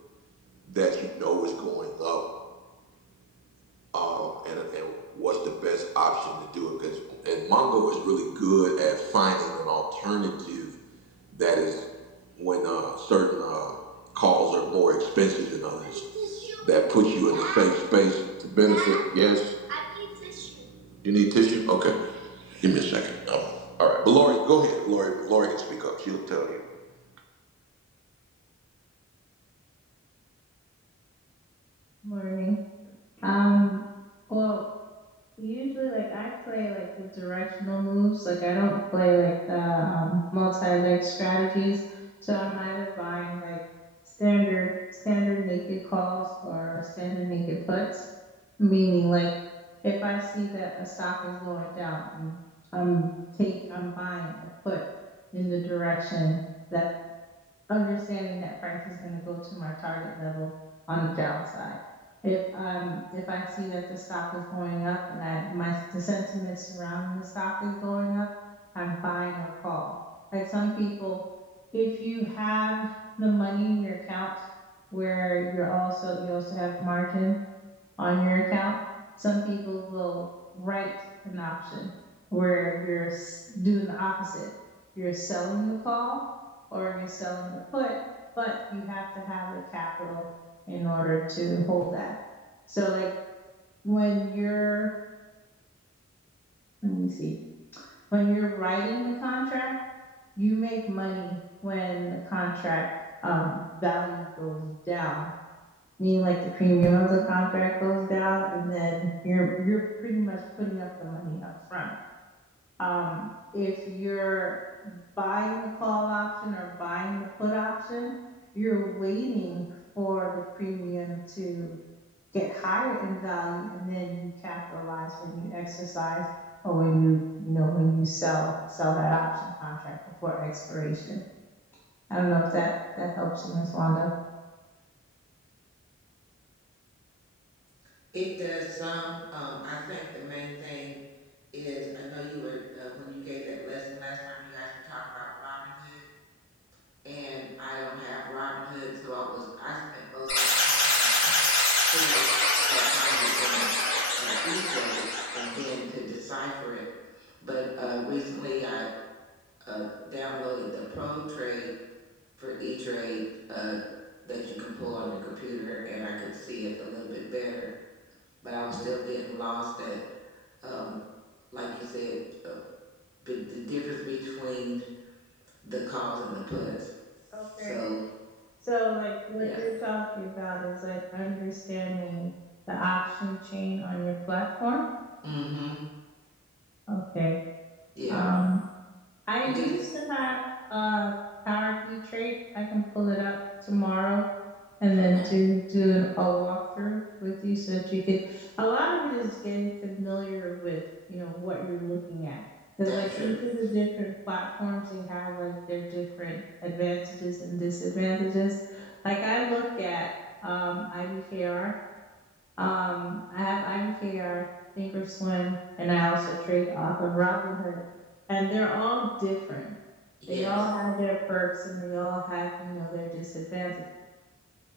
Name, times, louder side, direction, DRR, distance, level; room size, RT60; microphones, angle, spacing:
voice 1, 0.7-2.2 3.9-7.0 7.2-10.7 11.4-11.8 12.4-13.7 14.1-20.7 21.0-26.6, right 4 dB, 70° right, 4 dB, 0.3 m, -25 dB
voice 2, 32.0-32.6 33.2-33.8 34.3-34.6 35.4-43.6 44.2-44.7 45.0-48.0 48.6-49.3 49.8-52.4 52.7-54.8 55.3-56.4 56.7-56.9 57.7-60.5 60.9-61.8 62.2-68.3 68.7-69.9 70.3-71.2 71.7-74.4 74.9-77.4 78.0-78.8 79.2-80.3 80.5-80.9 81.2-81.9 82.3-84.5 85.0-86.2 86.7-88.0 88.4-90.3 90.7-92.1 92.7-93.1 93.8-94.9 96.8-97.4 97.7-97.8 98.1-99.8 100.4-102.9 103.2-105.3 106.0-111.9 112.8-113.3 113.5-114.5 114.8-118.1 118.5-119.7 120.0-121.8 122.3-126.3 126.6-131.2 132.1-134.1 177.3-177.8 178.6-182.4 182.7-184.9 186.9-187.4 188.1-188.6 189.3-190.4 190.7-191.2 191.5-194.2 194.8-200.8 201.1-202.4 202.8-210.1 210.4-211.7 212.6-214.5 214.8-217.8 218.3-219.7 220.3-223.8, right 2 dB, 10° left, -6 dB, 0.4 m, -28 dB
voice 3, 138.1-141.0 141.5-146.0 147.0-152.3 152.7-158.9 159.7-161.8 162.4-163.8 164.2-167.7 168.4-170.0 170.6-171.0 171.5-172.6 173.2-174.9 175.6-176.9 177.4-178.1 179.3-179.6 185.2-185.8 187.9-188.3 189.4-189.7 195.1-195.2 202.8-203.4 220.2-220.6, equal, 15° right, -8 dB, 1.3 m, -36 dB
sound 1, 150.3-155.7, left 2 dB, 70° left, 1.2 m, -25 dB
5.1 x 2.5 x 2.5 m, 1.3 s
head